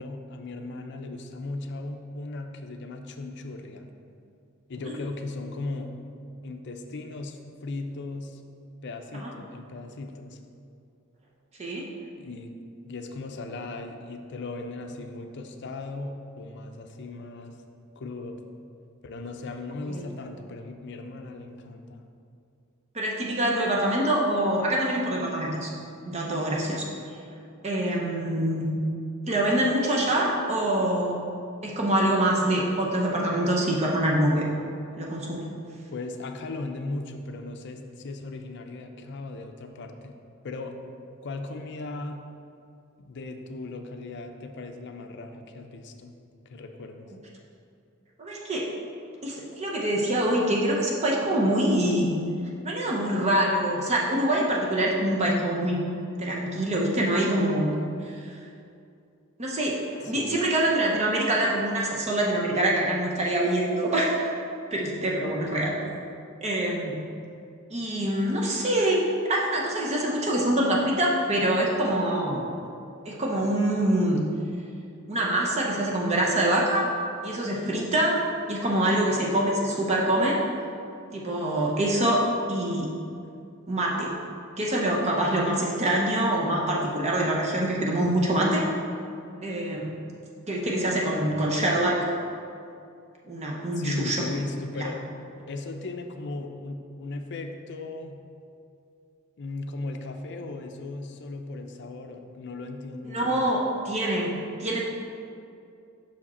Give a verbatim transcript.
A mi hermana le gusta mucho una que se llama chunchurria. Y yo creo que son como intestinos fritos, pedacitos, en Ah, pedacitos. sí. Y, y es como salada y te lo venden así muy tostado o más así, más crudo. Pero no sé, a mí no me gusta Uh, tanto, pero a mi hermana le encanta. ¿Pero es típica de tu departamento o acá también es por departamentos? Dato gracioso. Em, ¿Lo venden mucho allá o es como algo más de otros departamentos y tu hermana como que lo consume? Pues acá lo venden mucho, pero no sé si es originario de acá o de otra parte. Pero, ¿cuál comida de tu localidad te parece la más rara que has visto? Que recuerdes. Es que es, es lo que te decía hoy, que creo que es un país como muy... No hay nada muy raro. O sea, Uruguay en particular es como un país como muy tranquilo, ¿viste? No hay como... No sé, vi- siempre Sí. que hablan de Latinoamérica hablan como una sazón latinoamericana que acá no estaría viendo, triste, pero bueno, es real. Eh, y no sé, hay una cosa que se hace mucho que son tortas fritas, pero es como, es como un, una masa que se hace con grasa de vaca y eso se frita y es como algo que se come, se super come, tipo eso y mate, que eso es lo capaz lo más extraño o más particular de la región, que es que tomamos mucho mate, eh, que viste que se hace con, con yerba, una, un Sí, yuyo he visto, pero blanco. ¿eso tiene como un, un efecto mm, como el café o eso es solo por el sabor? No lo entiendo muy bien. No tiene, tiene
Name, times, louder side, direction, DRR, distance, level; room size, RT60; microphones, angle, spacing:
voice 1, 0.0-3.9 4.7-5.9 6.4-8.4 8.8-10.4 12.2-12.5 12.8-17.6 18.0-18.4 19.0-22.0 35.9-40.2 40.4-40.8 41.2-42.2 43.0-46.1 46.5-47.1 60.0-60.3 93.8-95.0 95.5-98.2 99.4-103.6, left 2 dB, 55° left, 5 dB, 0.5 m, -37 dB
voice 2, 22.9-25.7 26.0-26.9 27.6-28.8 29.3-31.2 31.6-34.5 35.0-35.4 47.1-47.2 48.2-48.7 49.2-52.2 52.6-55.8 56.2-57.7 58.1-58.4 59.4-64.3 64.7-65.7 66.4-67.1 67.7-69.0 69.3-72.5 73.1-74.2 75.1-76.8 77.2-78.2 78.5-80.4 81.1-83.0 83.7-84.1 84.6-88.7 89.4-89.9 90.5-92.0 93.3-94.2 94.8-94.9 103.1-104.3 104.6-104.8, right 1 dB, 30° right, -2 dB, 0.7 m, -25 dB
5.8 x 4.8 x 4.2 m, 2.5 s
head